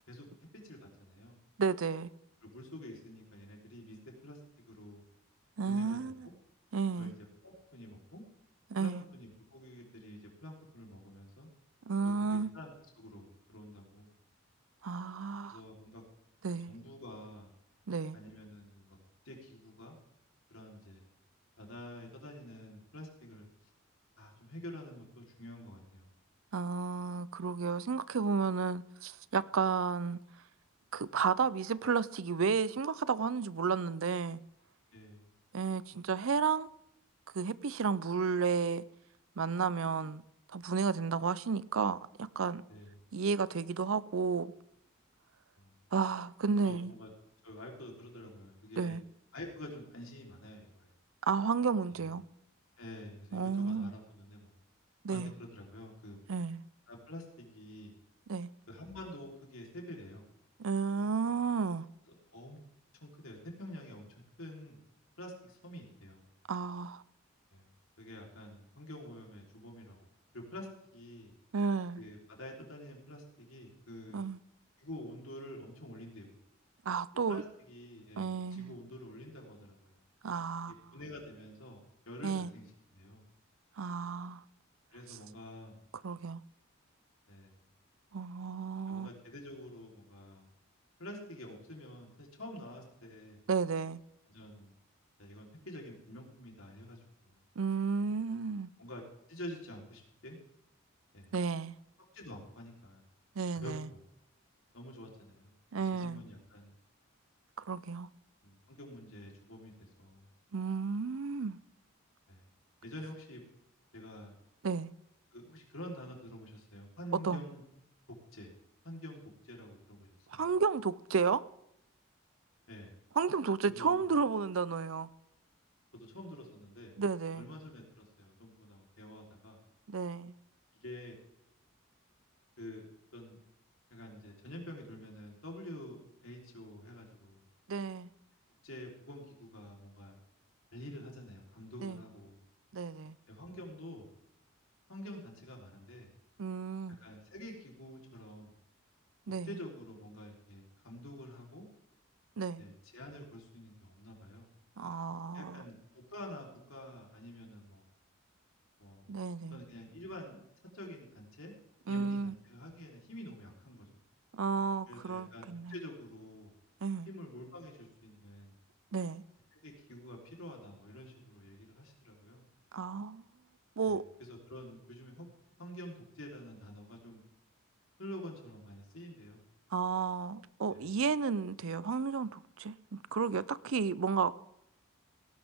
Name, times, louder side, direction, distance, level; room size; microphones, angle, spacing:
voice 1, 0.1-1.4 2.4-4.4 4.7-5.0 5.6-6.0 6.2-6.3 7.0-8.2 8.8-11.5 12.0-14.1 15.4-16.0 16.7-17.5 18.1-19.0 19.3-20.0 20.5-21.1 21.6-23.5 24.2-26.1 34.9-35.3 42.7-42.9 45.6-45.7 46.6-47.1 47.4-48.9 49.3-50.9 51.9-52.1 52.8-54.5 55.1-56.2 56.9-57.9 58.7-60.2 62.1-62.6 63.0-64.1 64.4-64.8 65.2-66.2 67.5-67.7 68.0-70.1 70.3-71.3 72.0-74.2 74.8-76.4 77.3-80.0 80.9-82.6 82.9-83.2 84.9-85.8 87.3-87.6 88.9-90.5 91.0-93.4 94.3-94.7 95.2-97.4 98.8-99.0 99.3-100.4 101.1-101.3 102.1-103.0 103.5-104.0 104.7-106.7 108.4-110.3 112.3-112.5 112.8-113.4 113.9-114.3 115.3-117.6 118.3-118.5 118.8-120.5 122.7-122.9 123.7-124.1 125.9-127.0 127.3-129.6 130.8-131.2 132.6-132.9 133.1-133.4 133.9-137.4 138.6-140.2 140.7-142.4 143.3-144.1 144.9-146.1 146.9-148.6 149.4-151.7 152.6-154.5 155.3-157.8 158.8-159.1 159.5-160.4 160.7-161.5 161.9-163.9 164.9-166.5 167.1-168.5 169.5-172.4 173.8-174.0 174.3-175.3 175.6-177.2 178.0-179.4 180.7-180.9, left 1 dB, 80° left, 3.8 m, -48 dB
voice 2, 1.6-2.1 5.6-6.3 6.7-7.1 8.7-9.0 11.9-12.5 14.8-15.6 16.4-16.8 17.9-18.2 26.5-30.2 30.9-34.4 35.5-36.7 37.3-38.8 39.4-40.2 40.5-42.6 43.1-44.5 45.9-46.9 48.8-49.0 51.2-52.2 53.3-53.9 55.0-55.3 56.3-56.6 58.3-58.5 60.6-61.9 66.5-67.0 71.5-72.0 74.1-74.4 76.9-77.4 78.2-78.8 80.2-80.8 82.2-82.5 83.8-84.4 86.0-86.4 88.1-89.1 93.5-94.0 97.6-98.7 101.3-101.7 103.4-103.9 105.7-106.2 107.7-108.1 110.5-111.6 114.6-114.9 117.2-117.4 120.3-121.4 123.2-125.1 127.0-127.5 129.9-130.3 137.7-138.1 141.8-142.0 142.7-143.2 146.4-147.0 149.3-149.5 152.4-152.6 154.8-155.6 159.1-159.6 161.9-162.3 164.3-165.7 166.8-167.1 168.9-169.2 172.7-173.2 173.8-174.0 179.7-184.4, right 5 dB, 75° right, 0.5 m, -32 dB
18.0 x 11.5 x 3.6 m
head